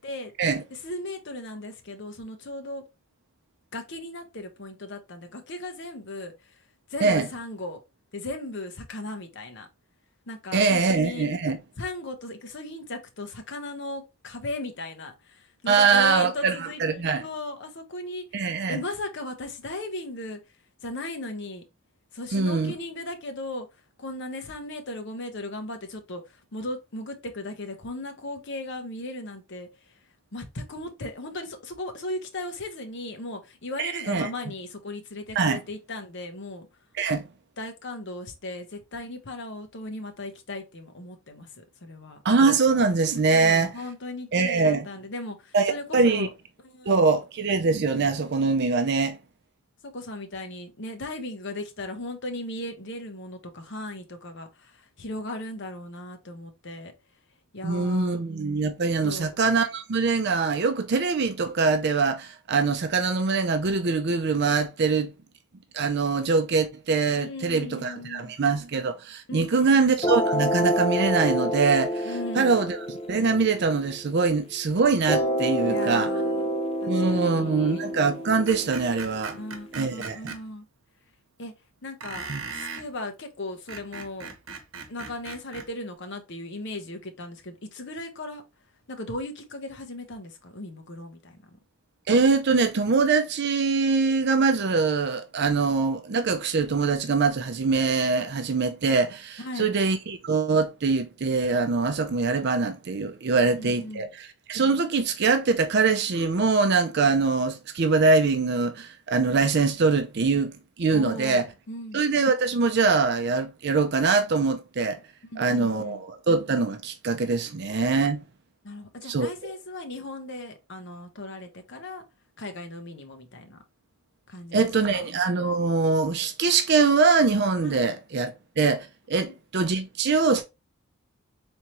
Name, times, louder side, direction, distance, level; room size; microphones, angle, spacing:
voice 1, 0.0-0.3 0.7-2.8 3.7-6.3 6.9-7.8 8.1-9.7 10.3-11.3 11.8-18.3 18.7-20.4 20.8-21.6 22.1-23.7 24.0-29.7 30.3-36.7 37.6-42.2 43.3-46.3 46.6-46.9 49.8-56.9 57.5-58.2 59.0-59.3 67.2-68.3 69.3-69.8 72.0-72.7 75.6-76.6 76.8-77.9 79.3-80.7 81.4-81.5 81.8-82.3 82.5-84.3 84.9-88.4 88.9-91.4 99.4-99.7 103.6-104.1 110.9-112.0 115.3-116.0 118.6-122.0 122.4-123.6 124.3-125.1 127.6-127.8 129.1-129.4, left 2 dB, 60° left, 0.9 m, -37 dB
voice 2, 10.5-11.6 15.7-17.2 18.3-18.8 22.3-22.7 33.8-34.3 35.4-35.6 37.0-37.3 42.2-43.7 44.3-44.9 45.5-46.3 46.9-49.2 57.6-65.1 65.7-72.8 73.1-76.1 76.9-79.4 79.8-80.3 82.3-82.4 92.1-110.5 110.8-111.5 111.9-115.0 115.4-118.2 119.1-119.3 124.5-129.3 129.5-130.4, right 4 dB, 55° right, 0.5 m, -23 dB
sound 1, 70.0-74.4 75.1-80.0, equal, 30° left, 0.5 m, -28 dB
Screech, 78.5-80.4 82.0-82.9 83.5-85.7, right 5 dB, 70° right, 1.0 m, -38 dB
4.4 x 3.5 x 2.9 m
head